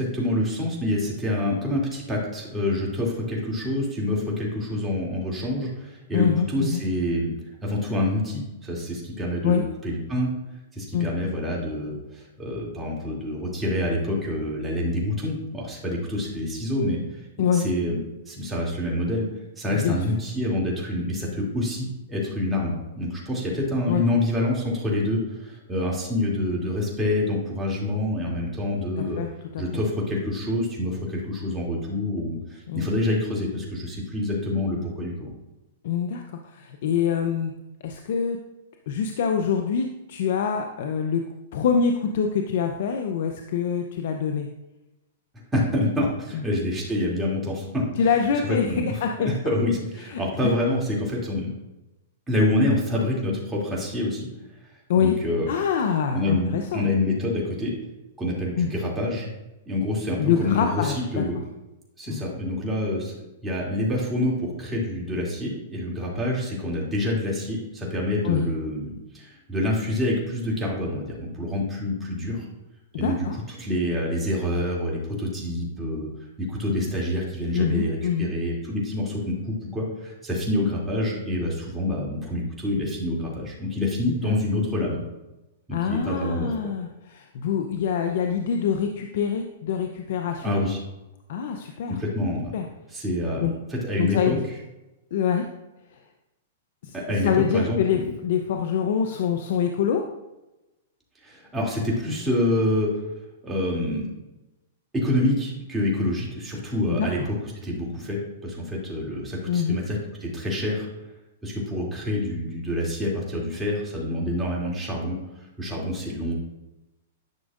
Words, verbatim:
Exactement le sens, mais il y a c'était un comme un petit pacte. Heu, je t'offre quelque chose, tu m'offres quelque chose en en rechange et le Mmh mh. couteau, Mmh mh. c'est avant tout un outil. Ça, c'est ce qui permet de Oui. couper le pain, c'est ce qui Mmh. permet, voilà, de, heu, par exemple, de retirer à l'époque, heu, la laine des moutons. Alors c'est pas des couteaux, c'était des ciseaux, mais Ouais. c'est, hem, c ça reste le même modèle. Ça reste Bien un sûr. outil avant d'être une mais ça peut aussi être une arme. Donc je pense qu'il y a peut-être un une Ouais. ambivalence entre les deux, heu, un signe de de respect, d'encouragement et en même temps de, Tout à heu, fait, tout à je fait. t'offre quelque chose, tu m'offres quelque chose en retour ou il faudrait Mmh. que j'aille creuser parce que je sais plus exactement le pourquoi du comment. Mmh, d'accord et hem, est-ce que jusqu'à aujourd'hui, tu as, heu, le premier couteau que tu as fait ou est-ce que tu l'as donné? Non, je l'ai jeté il y a bien longtemps. Tu l'as Je sais pas jeté? oui. Alors pas vraiment, c'est qu'en fait, on là où on est, on fabrique notre propre acier aussi. Donc, Oui. heu, on Ah! a une on a Intéressant. une méthode à côté qu'on appelle du Mmh. grappage et en gros, c'est un peu Le comme on grappage, recycle, heu d'accord. c'est Mmh. ça et donc là, heu, c il y a les bas-fourneaux pour créer du de l'acier et le grappage, c'est qu'on a déjà de l'acier. Ça permet de Oui. le de l'infuser avec plus de carbone, on va dire, donc pour le rendre plus plus dur et donc du coup, D'accord. toutes les, heu, les erreurs, les prototypes, heu, les couteaux des stagiaires qui viennent Mmh jamais les mh. Mmh mh. récupérer, tous les petits morceaux qu'on coupe ou quoi, ça finit au grappage et bah, souvent, bah, mon premier couteau, il a fini au grappage. Donc il a fini dans une autre lame, donc il est pas vraiment mort, quoi. Ah! Vous il y a il y a l'idée de récupérer, de récupération? Ah oui, Ah super, complètement, heu, super. c'est, heu, Donc en fait, à donc une ça époque ouais. à Ç à une ça veut époque, par dire que exemple, les f les forgerons sont sont écolos? Alors c'était plus, heu, hem, économique qu'écologique, surtout, heu, à D'accord. l'époque où c'était beaucoup fait parce qu'en fait, heu, le ça coûte Mmh c'est des mh. matières qui coûtaient très cher parce que pour créer du du de l'acier à partir du fer, ça demande énormément de charbon. Le charbon, c'est long.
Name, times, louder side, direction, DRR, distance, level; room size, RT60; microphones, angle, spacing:
voice 1, 0.0-7.3 7.6-10.3 10.7-17.0 17.5-18.0 18.3-19.3 19.6-29.2 29.6-35.3 45.5-47.8 48.5-48.9 49.2-51.5 52.3-54.3 55.0-55.5 56.1-57.7 58.2-59.3 59.7-61.4 62.0-63.2 63.4-72.4 73.0-73.3 73.6-76.1 76.4-85.0 85.7-86.5 90.4-90.8 91.9-92.6 92.9-94.4 96.9-97.8 101.2-102.9 103.4-104.0 104.9-107.2 107.6-110.9 111.4-115.2 115.6-116.3, left 1 dB, 15° right, -3 dB, 2.5 m, -27 dB
voice 2, 6.1-6.8 9.4-9.6 10.9-11.1 17.4-17.6 19.7-20.0 23.9-24.0 29.0-29.6 32.7-32.9 35.8-37.5 37.8-38.4 38.9-41.2 41.5-44.5 46.3-46.4 48.0-48.7 49.0-49.3 50.1-50.5 54.9-55.2 55.5-56.9 58.6-58.8 60.2-61.2 62.1-62.2 68.2-68.5 72.9-73.4 77.5-78.3 84.1-84.3 85.7-90.6 91.3-92.0 92.5-92.7 93.4-93.5 94.0-94.4 95.1-95.5 96.8-97.0 97.2-100.0 106.9-107.1 109.5-109.8, left 7 dB, 65° left, 4 dB, 0.6 m, -25 dB
10.5 x 6.2 x 2.5 m, 0.99 s
hypercardioid pair, 120°, 0 cm